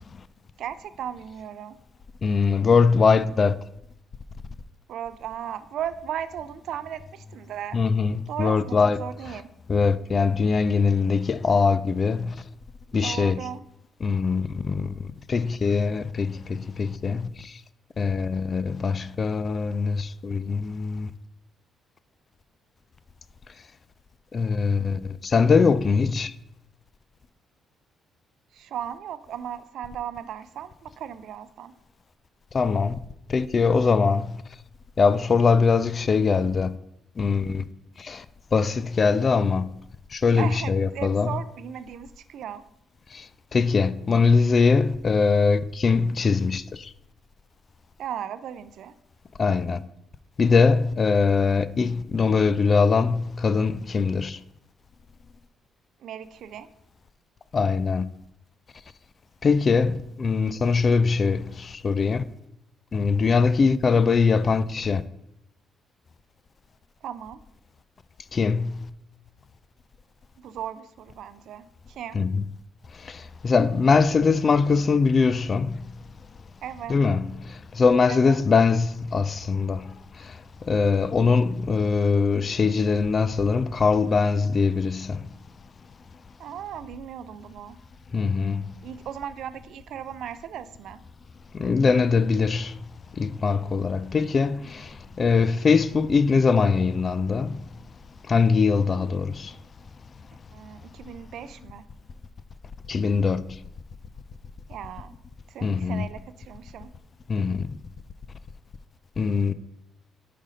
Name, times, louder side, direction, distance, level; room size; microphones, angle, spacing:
voice 1, 0.6-1.8 4.9-7.8 8.3-9.5 13.0-13.6 28.5-31.7 40.4-42.7 48.0-48.9 56.0-56.7 67.0-67.4 70.4-72.2 76.6-77.0 78.1-78.4 86.4-87.8 88.8-91.0 100.5-101.8 104.7-105.1 105.5-106.9, right 9 dB, 75° right, 0.4 m, -36 dB
voice 2, 2.2-3.6 7.7-9.0 9.3-9.4 9.7-12.4 12.9-13.4 14.0-14.9 15.3-17.5 18.0-21.1 24.3-26.3 32.5-32.9 33.3-34.3 35.0-36.7 37.2-37.6 38.0-38.2 38.5-39.7 40.1-41.4 43.1-43.2 43.5-46.9 49.4-49.8 50.4-54.4 57.5-58.1 59.4-62.2 62.9-65.0 68.3-68.9 72.1-72.4 73.0-75.8 76.9-79.9 80.7-85.2 88.1-88.6 91.5-92.8 93.2-97.6 98.3-99.5 102.9-103.4 105.6-106.0 107.3-107.8 109.2-109.5, left 5 dB, 40° left, 0.4 m, -22 dB
5.1 x 5.0 x 5.6 m
cardioid pair, 90°, 0 cm